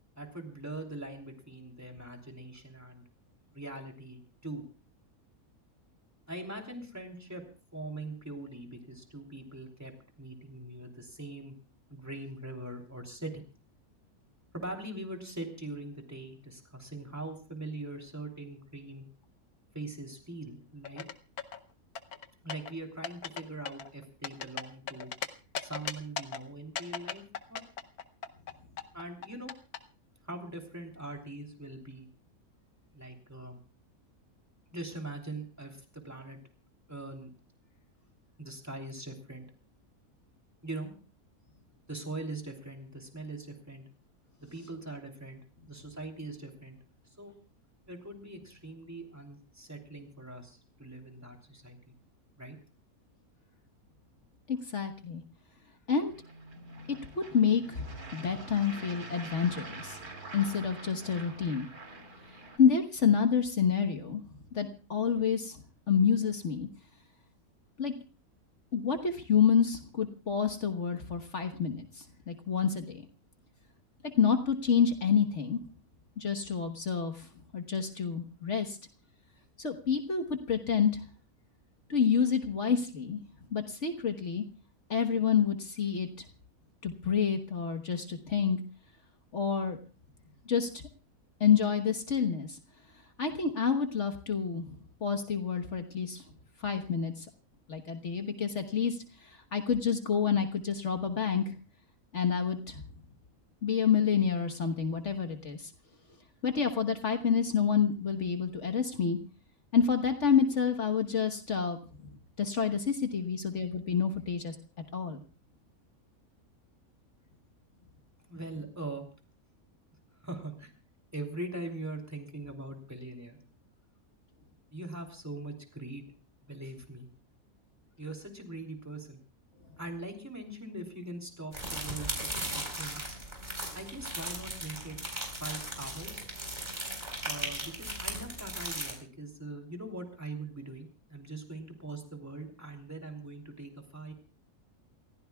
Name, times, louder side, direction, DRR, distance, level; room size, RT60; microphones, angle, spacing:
voice 1, 0.2-3.0 3.5-4.6 6.3-7.4 7.7-9.9 10.2-11.5 11.9-13.4 14.5-19.0 19.7-21.0 22.4-25.1 25.6-27.2 27.5-27.6 28.9-29.5 30.2-32.1 32.9-33.6 34.7-36.4 36.9-37.3 38.4-39.4 40.6-40.9 41.9-43.8 44.4-45.4 45.7-46.8 47.2-47.3 47.9-51.9 52.4-52.6 56.5-56.8 118.3-119.0 120.2-120.7 121.1-123.4 124.7-126.0 126.4-127.1 128.0-129.2 129.8-132.1 132.4-133.2 133.7-135.0 135.4-136.3 137.2-144.1, right 2 dB, 10° right, 2 dB, 3.0 m, -42 dB
sound 1, 20.8-21.6 22.0-22.7 23.0-23.4 23.7-25.3 25.5-26.4 26.8-28.5 28.8-29.8, left 7 dB, 85° left, 1.4 m, -36 dB
voice 2, 54.5-55.2 55.9-56.1 56.9-57.8 58.1-60.0 60.3-61.7 62.6-64.2 64.5-65.6 65.9-66.7 67.8-67.9 68.7-73.0 74.2-75.6 76.2-77.3 77.5-78.8 79.6-81.0 81.9-83.2 83.5-84.4 84.9-86.2 86.8-88.6 89.3-89.8 90.5-90.7 91.4-92.6 93.2-94.7 95.0-96.2 96.6-97.3 97.7-101.5 102.1-102.8 103.6-105.7 106.4-109.2 109.7-111.8 112.4-114.5 114.9-115.2, left 7 dB, 55° left, 6 dB, 1.5 m, -28 dB
Two Spitfires Flyby, 56.0-62.6, right 2 dB, 85° right, 3.1 m, -46 dB
sound 2, 131.5-138.9, right 1 dB, 30° right, 4.6 m, -37 dB
28.5 x 15.5 x 2.3 m, 0.36 s
omnidirectional pair, 1.6 m